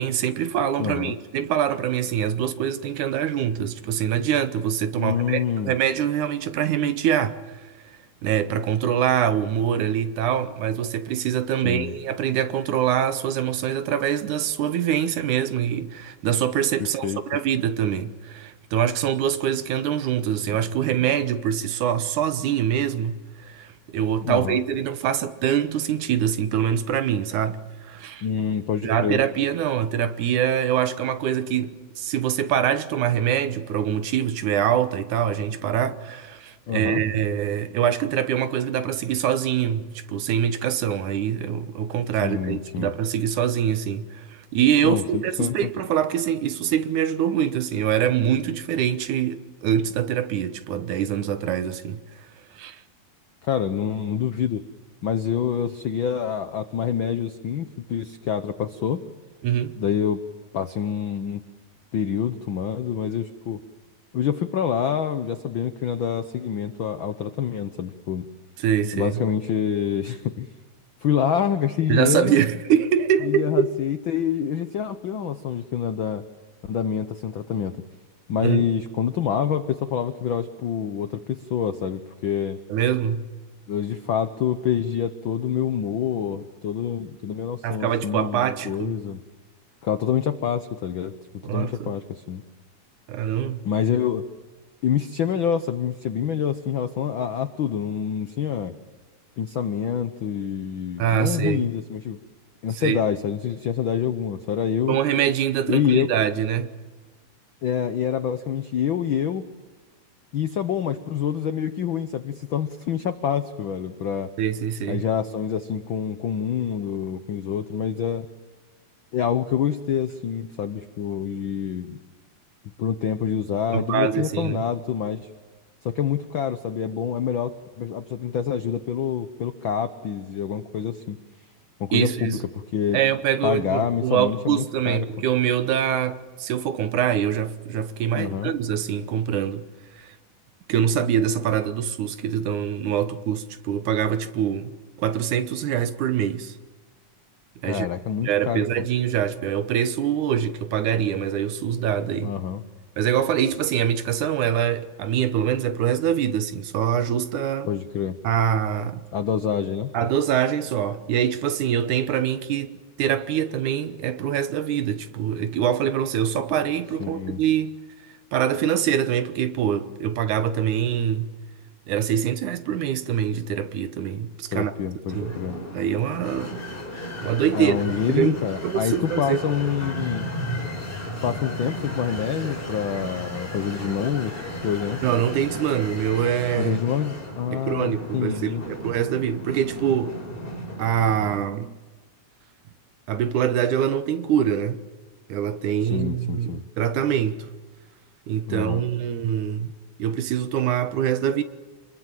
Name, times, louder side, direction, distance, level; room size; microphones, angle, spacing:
voice 1, 0.0-7.4 8.2-28.2 28.8-52.0 52.5-52.8 59.4-59.8 68.6-69.2 71.9-73.7 78.4-78.6 82.7-83.2 87.6-89.0 91.4-91.9 93.1-93.6 101.0-101.7 102.7-103.0 104.9-106.7 114.4-115.1 123.7-124.6 131.9-132.4 132.9-139.7 140.0-140.2 140.7-144.7 145.0-146.5 147.6-147.9 148.2-152.4 153.0-157.7 158.2-159.1 159.9-167.8 168.3-171.3 171.9-174.8 175.1-175.4 175.7-176.6 176.9-179.4 185.0-186.8 187.5-190.2 190.8-191.7 193.1-194.8 195.3-197.5 198.3-199.7 200.0-201.4, right 9 dB, 75° right, 2.5 m, -24 dB
voice 2, 0.8-1.2 5.0-5.7 11.6-11.9 17.0-17.2 24.2-24.6 28.2-29.2 36.7-37.0 42.2-42.9 44.8-45.6 53.4-54.6 55.0-59.0 59.7-60.2 60.5-61.4 61.9-63.6 64.1-68.3 68.9-70.5 71.0-72.4 73.2-76.2 76.6-77.8 78.3-82.6 83.7-89.2 89.8-91.1 91.4-92.4 93.6-94.2 94.8-98.7 99.4-102.2 102.6-105.0 105.7-106.1 107.6-109.5 110.3-114.3 114.9-118.3 119.1-122.0 122.8-125.3 125.8-131.2 131.8-132.4 132.7-133.0 133.4-135.0 138.1-138.5 147.6-148.6 152.2-152.6 157.7-158.2 159.1-159.9 167.0-167.4 174.5-175.6 177.5-180.3 181.2-185.0 186.6-188.6 195.8-196.6 198.5-198.9, left 8 dB, 80° left, 1.1 m, -26 dB
sound 1, 175.1-191.4, equal, 15° left, 4.2 m, -34 dB
27.0 x 21.5 x 7.4 m
omnidirectional pair, 3.5 m